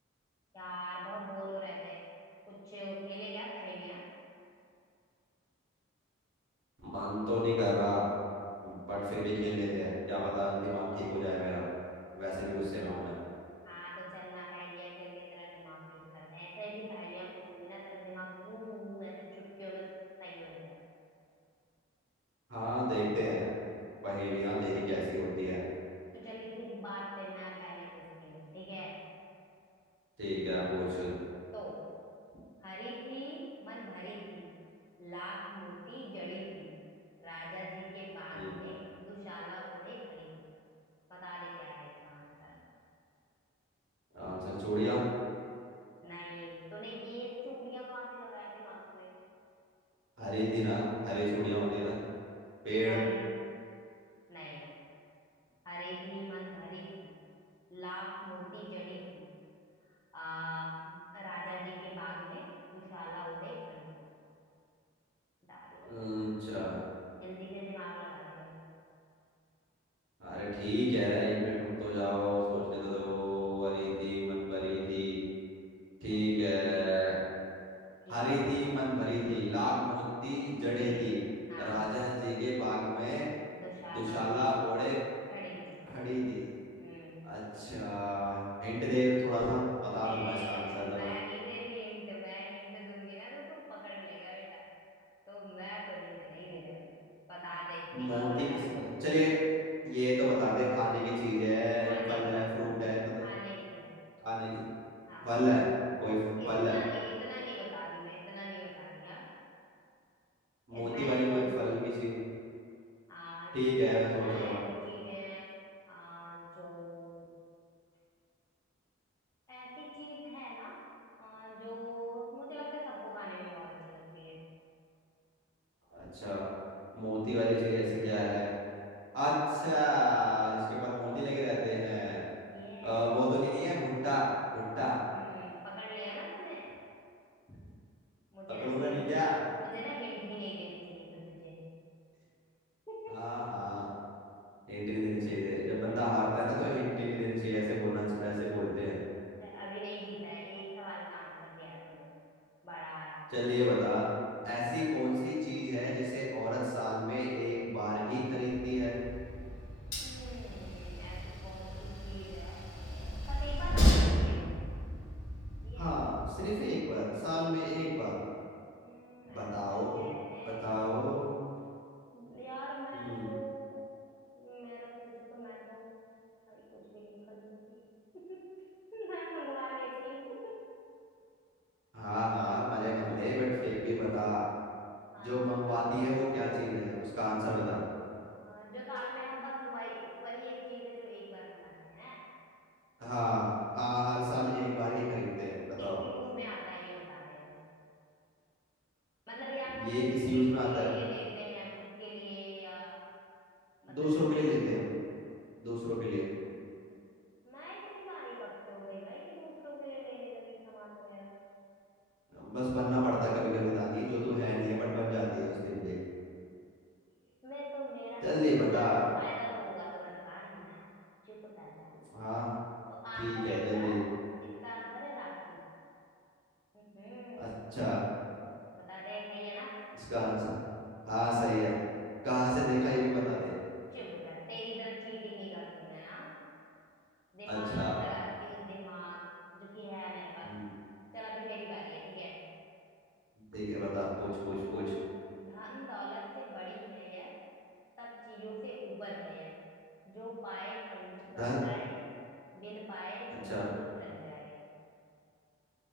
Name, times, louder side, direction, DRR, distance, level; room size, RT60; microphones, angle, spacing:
voice 1, 0.5-2.0 2.4-4.1 13.6-19.9 20.2-20.8 26.1-29.0 31.5-31.9 32.6-34.5 35.0-36.7 37.2-40.4 41.1-42.5 46.0-49.1 52.9-53.4 54.3-54.8 55.6-57.2 57.7-59.3 60.1-63.9 65.5-66.3 67.1-68.6 76.1-76.3 78.0-78.2 80.8-81.1 81.5-81.8 83.5-84.5 85.3-85.9 86.8-87.2 90.0-94.7 95.0-97.0 97.3-98.7 101.9-102.6 103.2-103.9 105.1-105.4 106.4-109.3 110.7-111.6 113.1-113.6 113.8-115.5 115.9-117.3 119.5-120.8 121.2-124.4 132.5-133.1 135.1-136.7 137.5-137.6 138.3-139.2 139.6-141.6 142.9-143.2 145.9-146.1 149.4-152.1 152.6-153.3 154.4-154.6 160.0-162.6 163.3-164.5 165.6-165.9 166.4-166.6 168.8-170.9 172.1-173.9 174.3-175.9 176.5-177.8 178.1-178.5 178.9-180.6 185.1-186.2 188.3-192.2 195.8-197.6 199.3-203.0 203.8-204.2 206.9-207.0 207.4-211.4 217.4-220.8 221.2-222.0 222.9-225.6 226.7-227.8 228.7-229.8 233.9-236.4 237.3-239.3 239.5-240.6 241.1-242.4 244.6-247.4 248.0-249.5 250.1-252.1 252.5-254.6, equal, 15° left, -6 dB, 0.4 m, -43 dB
voice 2, 6.8-8.0 8.6-11.7 12.2-13.2 22.5-23.5 24.0-25.7 30.2-31.2 38.3-38.5 44.1-45.0 50.2-52.0 52.6-53.0 65.8-66.8 70.2-75.2 76.0-77.2 78.1-81.2 81.6-83.3 83.9-85.0 85.9-86.5 87.2-91.1 97.9-99.3 99.8-103.2 104.2-104.6 105.2-105.6 106.0-106.2 106.4-106.8 110.7-112.2 113.5-114.6 125.9-126.5 126.9-128.5 129.1-132.3 132.8-134.3 134.5-135.0 138.6-139.4 143.1-143.9 144.7-149.0 153.3-154.1 154.4-159.0 164.3-164.4 165.8-168.2 169.2-170.1 170.6-171.4 172.9-173.3 181.9-184.4 185.1-187.8 193.0-196.0 199.7-200.9 204.0-204.9 205.6-206.3 212.3-216.0 218.2-219.0 222.1-222.6 223.2-224.0 227.4-228.0 230.1-230.5 231.1-231.8 232.2-233.5 237.5-238.0 240.4-240.7 243.3-244.8 251.4-251.6 253.5-253.7, equal, 75° right, -7 dB, 0.8 m, -32 dB
Train, 158.5-166.3, equal, 65° left, 0.6 m, -33 dB
3.0 x 2.4 x 2.2 m, 2.3 s
head